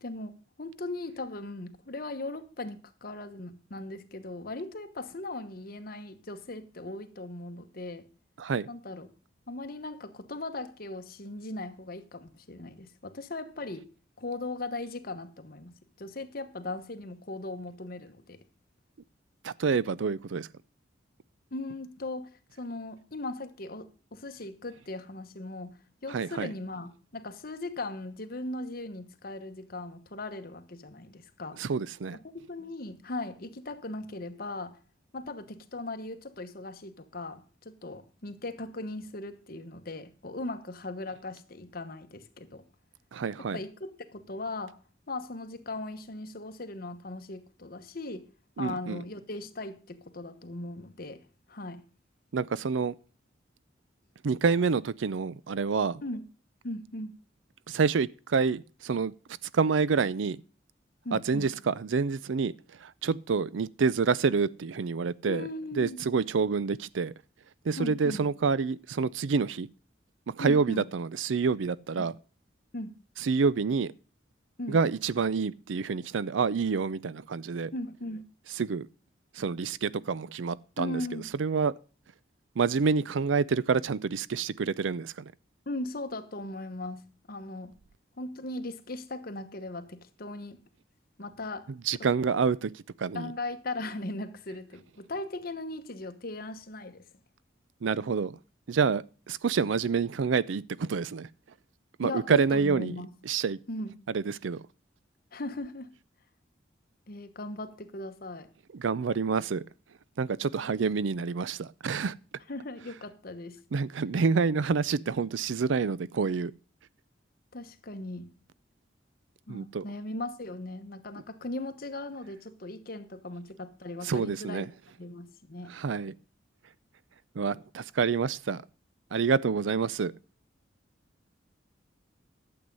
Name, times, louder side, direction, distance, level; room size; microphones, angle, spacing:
voice 1, 0.0-8.1 8.7-9.1 9.5-13.9 14.2-18.4 21.5-31.6 32.1-34.8 35.1-42.6 43.4-44.8 45.1-48.3 48.6-51.8 56.0-56.2 56.6-57.1 61.0-61.5 65.3-66.0 67.8-68.3 70.4-70.9 72.0-72.1 72.7-73.0 74.6-74.8 77.7-78.2 80.8-81.3 85.7-87.8 88.2-90.6 91.2-91.7 92.3-92.4 93.1-97.1 102.0-103.1 103.7-104.0 105.3-105.9 107.1-108.5 112.5-113.6 117.5-118.3 119.5-124.7 125.0-125.7, left 2 dB, 50° left, 1.1 m, -38 dB
voice 2, 19.4-20.5 26.1-26.5 31.6-32.2 43.1-43.6 48.6-49.0 52.3-52.9 54.2-56.0 57.7-59.1 59.5-60.4 61.1-62.5 62.8-65.4 65.8-67.1 67.6-69.7 70.3-72.1 73.2-73.9 74.7-77.7 78.6-78.9 79.4-81.7 82.6-85.3 91.9-92.7 93.0-93.3 97.8-98.4 98.7-101.3 102.0-102.9 103.3-103.6 104.1-104.6 108.7-109.6 110.2-112.1 113.7-116.5 119.5-119.8 124.0-124.7 125.7-126.1 127.4-128.6 129.1-130.1, right 5 dB, 90° right, 0.5 m, -28 dB
12.0 x 7.9 x 5.3 m
head